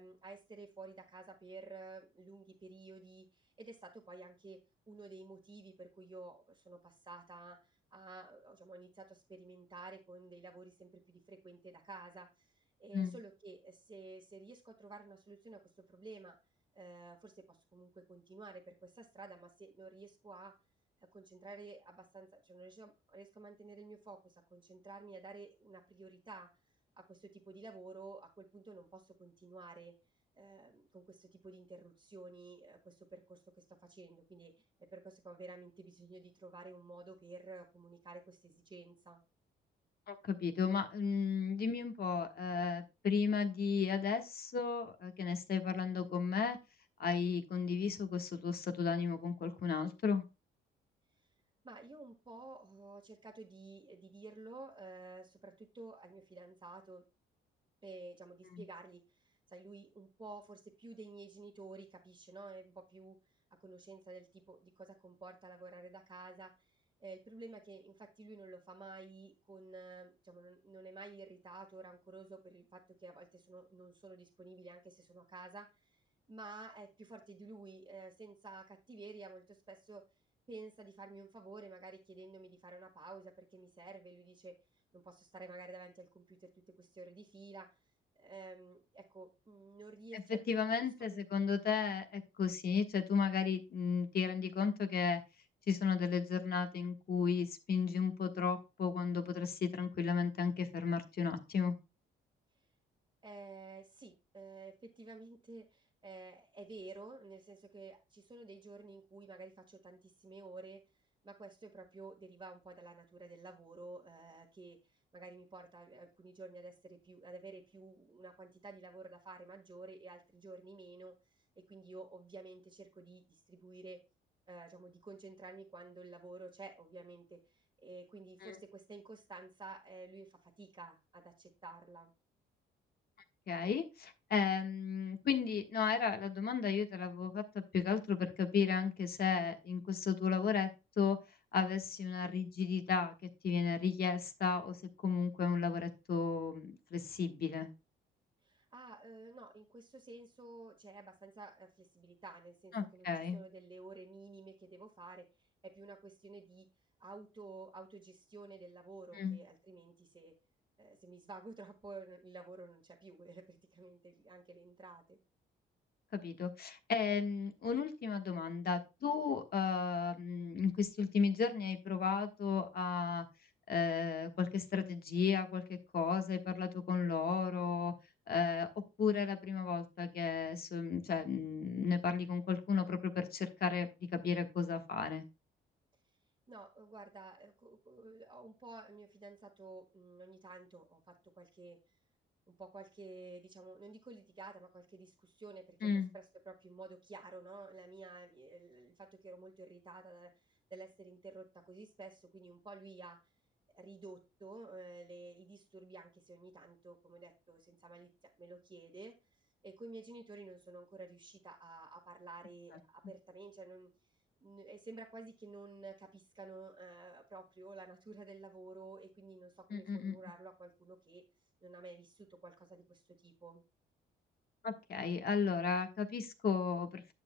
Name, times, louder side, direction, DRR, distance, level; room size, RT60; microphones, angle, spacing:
voice 1, 0.0-4.6 4.9-15.6 15.9-16.4 16.7-20.5 21.1-26.5 27.1-29.9 30.4-34.6 34.9-39.2 51.2-51.3 51.6-57.0 57.8-63.2 63.6-76.0 76.3-80.0 80.5-84.6 84.9-86.5 86.8-87.8 88.1-90.4 90.7-91.3 103.2-110.8 111.2-124.0 124.5-132.1 148.4-156.7 157.0-160.4 160.8-165.2 186.5-191.8 192.6-203.2 203.7-213.9 214.4-221.2 221.6-223.6, right 3 dB, 25° right, -1 dB, 1.7 m, -52 dB
voice 2, 40.1-46.6 47.0-50.2 58.5-58.6 90.1-90.2 90.5-95.2 95.7-101.7 128.4-128.6 133.5-140.7 141.0-141.2 141.5-143.1 143.4-144.8 145.0-147.7 152.7-153.4 159.1-159.4 166.1-173.2 173.7-177.9 178.3-178.7 179.0-185.2 195.8-196.1 219.7-220.1 224.6-227.0, left 6 dB, 50° left, 7 dB, 1.4 m, -34 dB
10.5 x 7.1 x 2.2 m, 0.28 s
cardioid pair, 90°, 20 cm